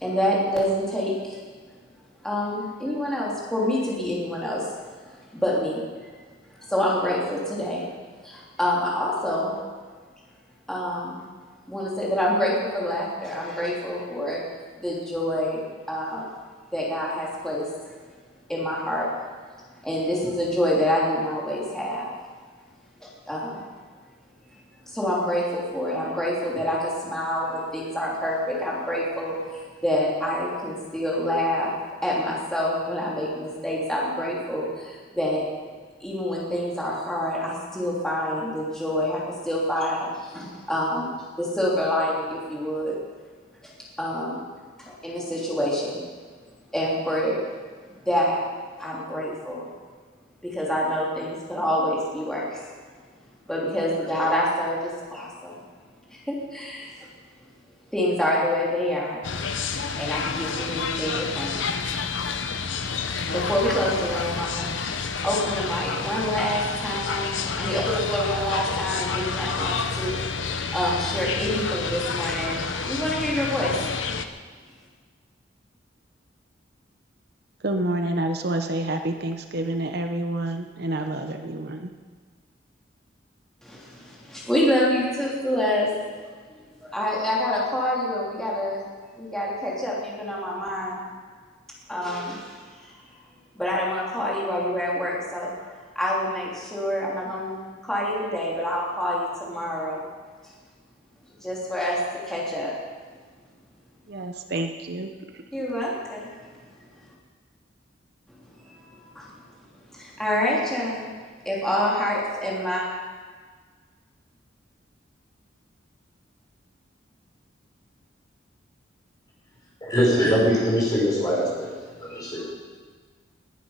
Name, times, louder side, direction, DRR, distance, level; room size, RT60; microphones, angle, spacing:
voice 1, 0.0-1.4 2.2-4.6 5.0-6.1 6.7-7.9 8.2-9.6 10.7-11.2 11.7-14.4 14.8-16.3 16.7-17.7 18.5-19.1 19.8-22.1 23.0-23.6 24.4-24.5 24.9-31.7 32.0-35.4 36.0-43.0 43.6-43.7 44.0-44.4 44.8-46.0 46.7-47.4 48.0-48.4 48.8-49.7 50.4-52.6 53.5-55.6 56.1-57.1 57.9-59.3 59.9-61.6 63.1-74.2 83.6-86.3 86.8-88.8 89.2-91.0 91.9-92.9 93.6-95.5 95.9-100.0 101.4-102.7 105.5-106.4 108.6-109.3 109.9-111.1 111.4-112.8, left 1 dB, 5° left, -6 dB, 3.2 m, -27 dB
sound 1, 59.2-74.2, left 5 dB, 85° left, 0.9 m, -29 dB
voice 2, 77.6-81.9 104.1-105.4, right 1 dB, 55° right, 6 dB, 0.9 m, -28 dB
voice 3, 119.8-121.7 122.0-122.4, equal, 20° left, -5 dB, 5.9 m, -22 dB
21.0 x 10.5 x 5.8 m, 1.5 s
head